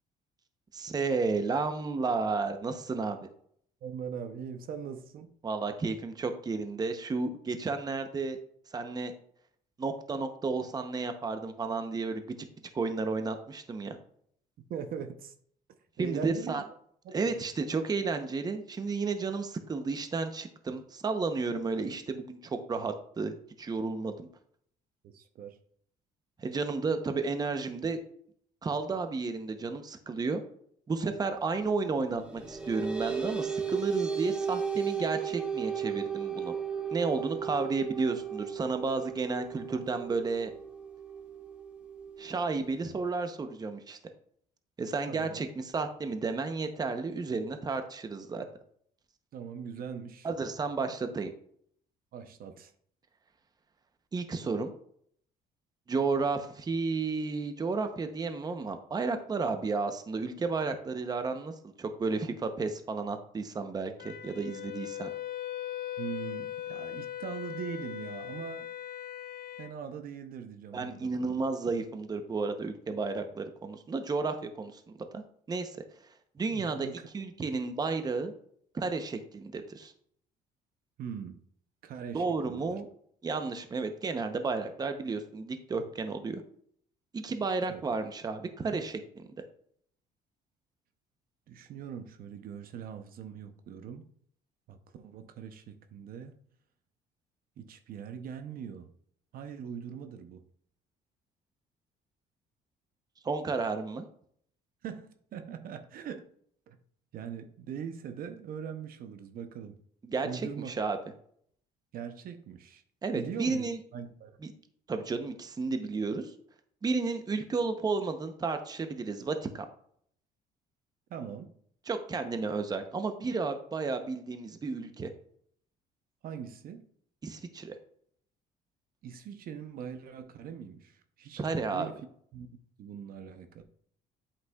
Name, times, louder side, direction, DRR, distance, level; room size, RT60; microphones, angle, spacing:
voice 1, 0.7-3.2 5.4-8.4 8.7-9.1 9.8-12.4 12.7-14.0 16.0-16.6 17.1-23.3 23.6-24.3 26.4-28.0 28.6-30.4 30.9-36.5 36.9-40.5 42.2-44.0 44.8-48.5 50.2-51.3 54.1-54.7 55.9-65.1 70.7-74.8 75.1-75.2 75.5-75.8 76.4-76.9 77.1-78.3 78.7-79.9 82.1-82.9 83.2-86.4 87.1-89.3 103.2-104.1 110.0-111.0 113.0-113.8 114.4-114.5 114.9-116.3 116.8-119.7 121.9-125.1 127.2-127.8 131.4-131.9, right 4 dB, 25° right, 8 dB, 0.7 m, -32 dB
voice 2, 3.8-5.3 14.7-15.3 16.0-16.6 17.0-17.3 25.0-25.6 45.1-45.4 49.3-50.3 52.1-52.7 66.0-68.7 69.6-71.4 76.5-77.1 81.0-81.4 81.8-82.8 87.7-87.8 91.5-94.1 94.7-96.3 97.6-98.9 99.3-100.4 104.8-106.3 106.7-106.8 107.1-109.8 110.2-110.7 111.9-112.8 113.1-114.3 121.1-121.5 126.2-126.8 129.0-133.6, right 7 dB, 60° right, 8 dB, 0.6 m, -41 dB
sound 1, 32.2-43.1, right 7 dB, 5° right, 1.1 m, -35 dB
Wind instrument woodwind instrument, 64.0-69.7, left 12 dB, 65° left, 0.5 m, -39 dB
7.9 x 5.8 x 2.3 m, 0.64 s
cardioid pair, 110°, 17 cm